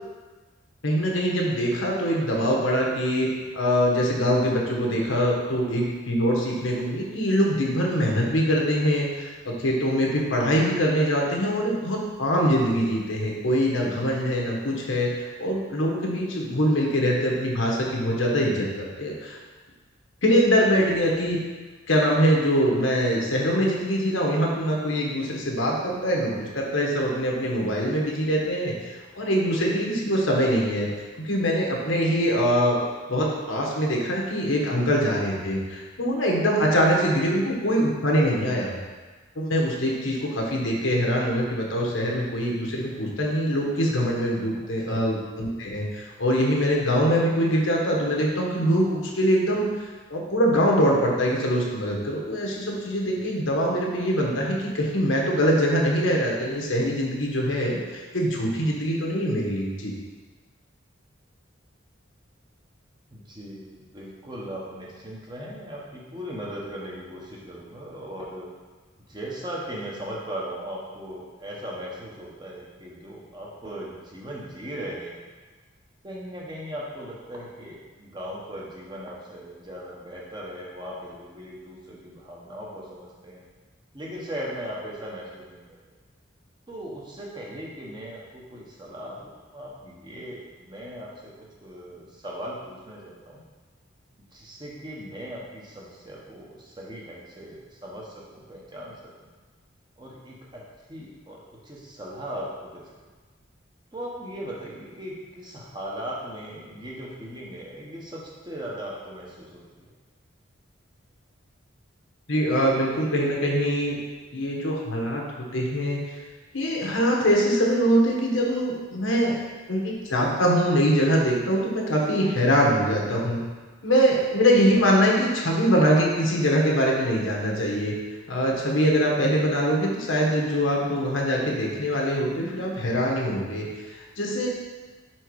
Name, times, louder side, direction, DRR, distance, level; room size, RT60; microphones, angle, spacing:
voice 1, 0.8-3.3 3.5-19.4 20.2-21.4 21.9-30.9 31.2-32.8 33.1-38.7 39.3-49.7 50.1-59.9 112.3-114.0 114.3-116.2 116.5-119.4 119.7-123.4 123.8-127.9 128.3-134.5, equal, 90° left, -2 dB, 1.2 m, -23 dB
voice 2, 63.1-68.5 69.1-75.3 76.0-83.4 83.9-85.6 86.7-91.3 91.6-93.4 94.3-98.9 100.0-100.6 100.9-102.9 103.9-109.9, equal, 25° right, -4 dB, 1.0 m, -38 dB
4.6 x 4.5 x 4.7 m, 1.3 s
head